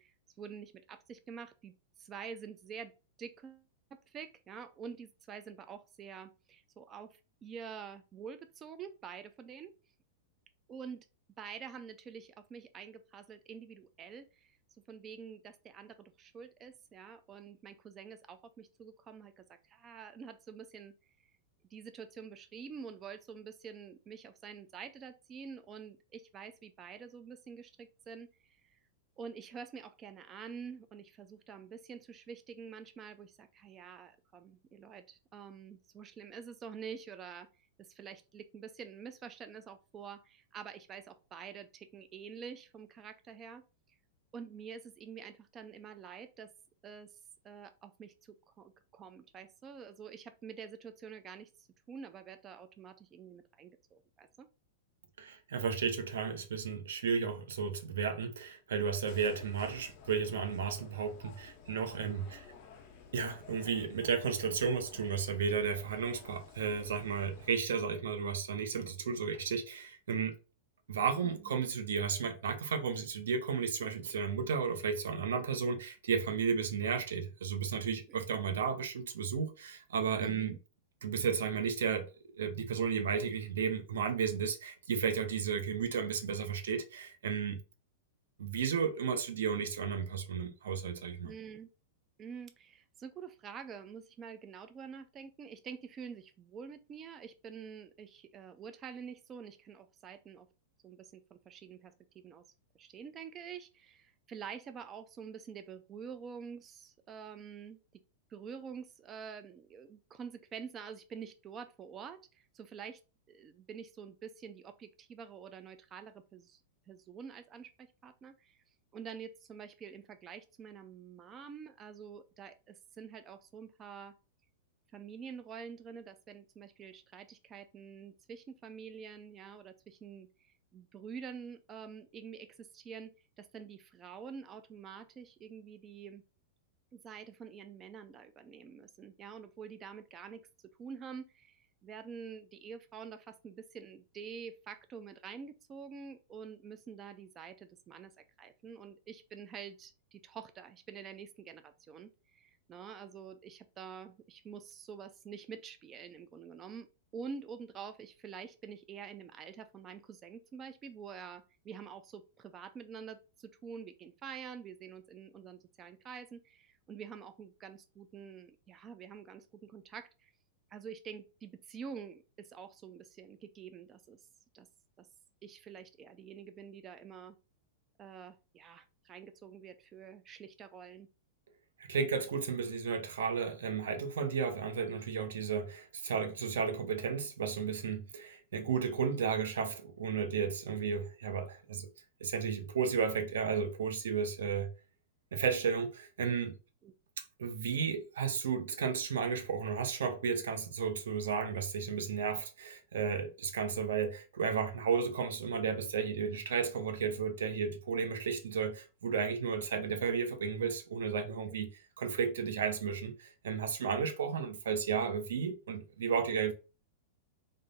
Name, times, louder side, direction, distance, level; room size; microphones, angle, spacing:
voice 1, 0.0-2.9 3.2-3.6 3.9-9.7 10.7-11.1 11.4-14.6 14.9-20.9 21.7-28.3 28.7-28.8 29.2-37.5 37.8-43.6 44.3-46.5 46.8-47.1 47.4-54.5 71.2-71.5 78.1-78.2 80.2-80.6 91.2-91.7 92.2-100.5 100.8-102.4 102.7-107.8 108.3-113.0 113.3-116.6 116.9-118.6 118.9-124.2 124.9-136.2 136.9-140.5 140.8-156.9 157.1-170.3 170.7-174.2 174.5-174.7 175.0-175.1 175.4-177.4 178.0-181.1 196.8-196.9 211.5-211.6, right 7 dB, 25° right, 0.4 m, -48 dB
voice 2, 55.2-62.5 63.1-70.4 70.9-80.5 81.0-82.1 82.3-87.6 88.4-91.3 181.9-191.9 192.2-194.7 195.3-196.5 197.4-216.5, right 6 dB, 85° right, 0.9 m, -33 dB
Oxford covered market ambience, 59.1-67.5, left 6 dB, 40° left, 0.9 m, -54 dB
3.7 x 2.5 x 3.9 m
supercardioid pair, 150°, 0 cm